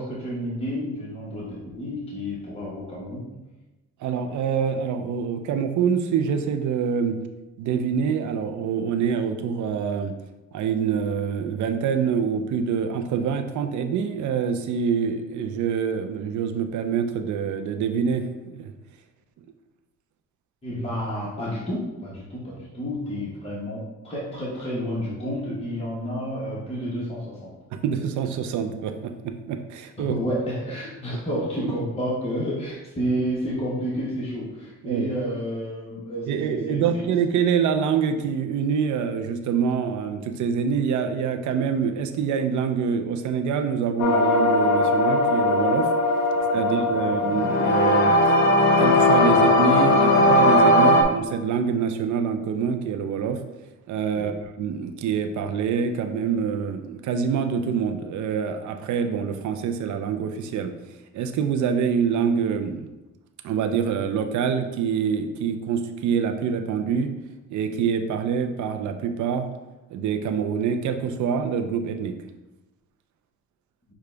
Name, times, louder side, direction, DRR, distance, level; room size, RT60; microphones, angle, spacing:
voice 1, 0.0-3.3 20.6-27.5 30.1-37.0 46.3-47.1 54.1-54.4, equal, 20° left, -7 dB, 1.2 m, -30 dB
voice 2, 4.0-7.2 7.6-10.1 10.5-18.7 27.7-30.1 31.6-31.7 34.8-35.1 36.3-45.9 46.5-53.4 53.9-60.7 61.1-62.9 63.4-67.1 67.5-69.5 69.9-72.1, right 7 dB, 75° right, 7 dB, 0.6 m, -25 dB
sound 1, 44.0-51.0, left 1 dB, 70° left, 0.7 m, -19 dB
6.6 x 2.4 x 3.3 m, 1.1 s
cardioid pair, 90°, 30 cm